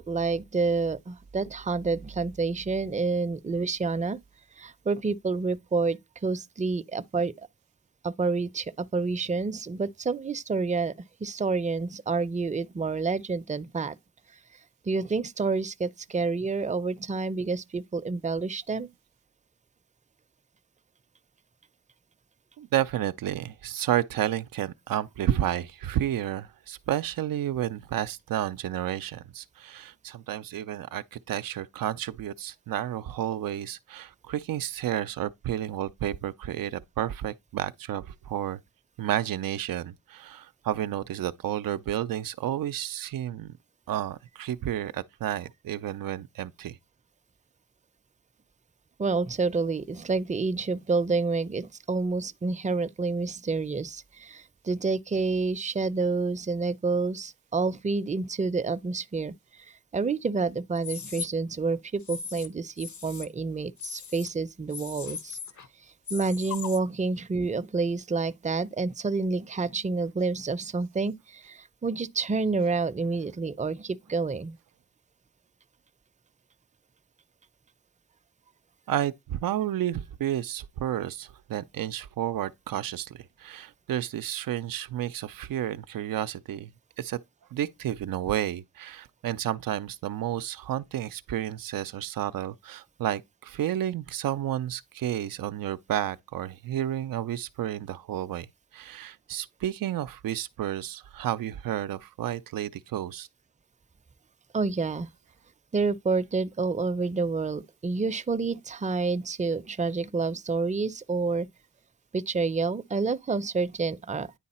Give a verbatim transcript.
like the that haunted plantation in Louisiana, where people report ghostly appar- apparit- apparitions, but some historia- historians argue it more legend than fact. Do you think stories get scarier over time because people embellish them? Definitely, storytelling can amplify fear, especially when passed down generations. Sometimes even architecture contributes. Narrow hallways, creaking stairs, or peeling wallpaper create a perfect backdrop for imagination. Have you noticed that older buildings always seem uh, creepier at night, even when empty? Well, totally. It's like the age of building make it almost inherently mysterious. The decay, shadows, and echoes all feed into the atmosphere. I read about abandoned prisons where people claim to see former inmates' faces in the walls. Imagine walking through a place like that and suddenly catching a glimpse of something. Would you turn around immediately or keep going? I'd probably freeze first, then inch forward cautiously. There's this strange mix of fear and curiosity. It's addictive in a way, and sometimes the most haunting experiences are subtle, like feeling someone's gaze on your back or hearing a whisper in the hallway. Speaking of whispers, have you heard of White Lady Ghost? Oh, yeah. They're reported all over the world, usually tied to tragic love stories or betrayal. I love how certain are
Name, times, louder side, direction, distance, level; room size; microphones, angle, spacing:
voice 1, 0.0-4.2 4.6-7.5 8.0-10.9 11.2-14.0 14.9-18.9 49.0-59.3 59.9-65.4 66.1-74.6 104.5-105.1 105.7-111.5 112.1-114.3, right 4 dB, 20° right, 0.6 m, -28 dB
voice 2, 22.6-38.6 39.0-43.6 43.9-46.8 78.9-86.7 87.0-87.2 87.5-98.5 98.7-103.3, right 11 dB, 75° right, 0.6 m, -31 dB
sound 1, 60.8-61.3 62.0-62.5 62.8-63.3 63.8-64.3 64.7-65.7 66.1-66.8, left 7 dB, 55° left, 1.1 m, -38 dB
9.8 x 3.8 x 4.2 m
supercardioid pair, 50°, 34 cm